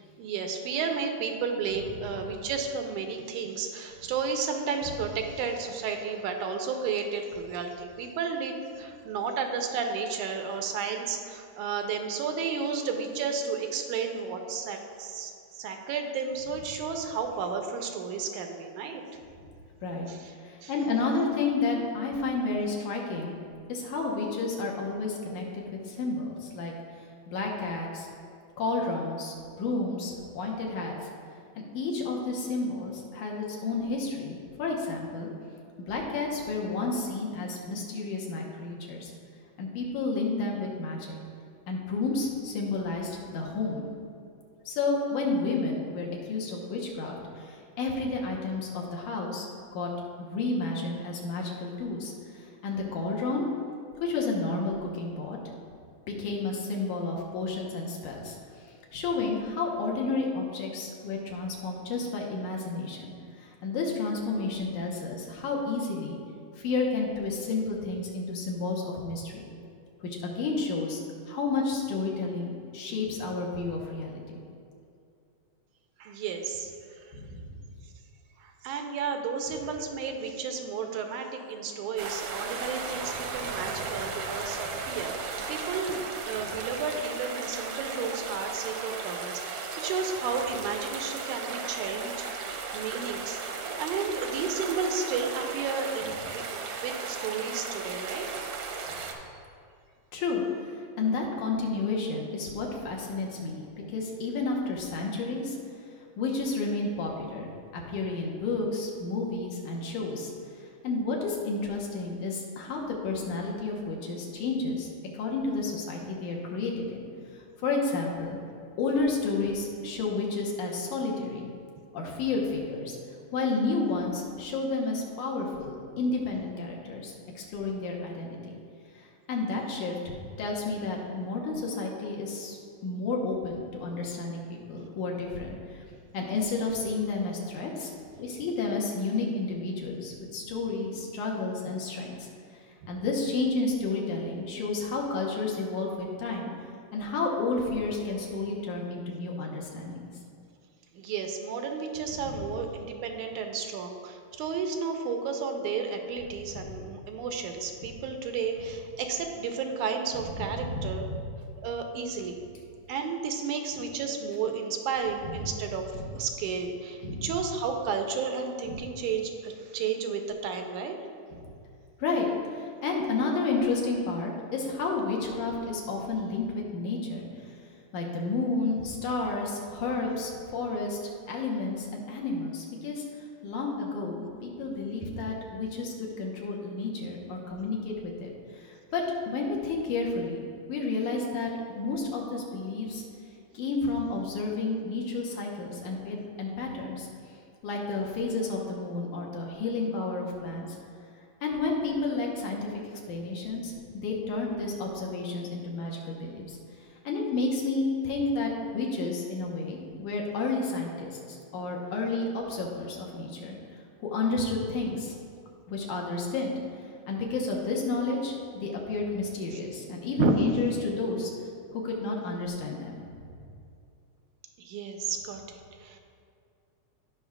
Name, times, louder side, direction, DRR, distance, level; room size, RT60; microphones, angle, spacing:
voice 1, 0.2-19.0 20.1-20.3 20.6-20.7 76.0-77.0 78.4-93.4 93.8-98.3 98.9-99.4 150.9-161.1 161.6-162.4 162.9-165.8 166.2-171.0 219.5-219.6 220.2-220.3 224.6-225.4 225.8-226.0, right 5 dB, 90° right, 4 dB, 2.1 m, -32 dB
voice 2, 20.4-23.3 23.7-26.7 27.3-28.1 28.6-30.9 31.6-35.3 35.8-39.1 39.6-41.2 41.7-43.8 44.7-49.5 49.7-49.9 50.2-53.5 54.0-55.4 56.1-58.4 58.9-66.2 66.6-69.5 70.0-71.0 71.3-74.2 77.1-77.5 83.4-83.9 98.9-99.0 100.1-105.6 106.2-110.3 110.6-114.9 115.1-117.1 117.3-118.4 118.8-121.5 121.9-123.0 123.3-128.6 128.9-132.6 132.8-135.8 136.1-137.9 138.2-142.3 142.9-146.5 146.9-150.1 152.1-152.2 156.5-156.8 160.2-160.3 160.6-161.2 165.2-165.4 165.9-166.1 167.0-167.3 168.7-168.8 171.3-171.4 172.0-177.5 177.9-183.1 183.4-193.0 193.5-197.1 197.6-200.8 201.4-202.7 203.1-206.6 207.0-213.6 214.0-215.1 215.7-216.5 217.1-221.3 221.7-223.0, left 3 dB, 85° left, -1 dB, 2.6 m, -31 dB
sound 1, 82.0-99.1, right 5 dB, 75° right, 1.4 m, -36 dB
17.0 x 5.7 x 2.4 m, 2.4 s
omnidirectional pair, 3.5 m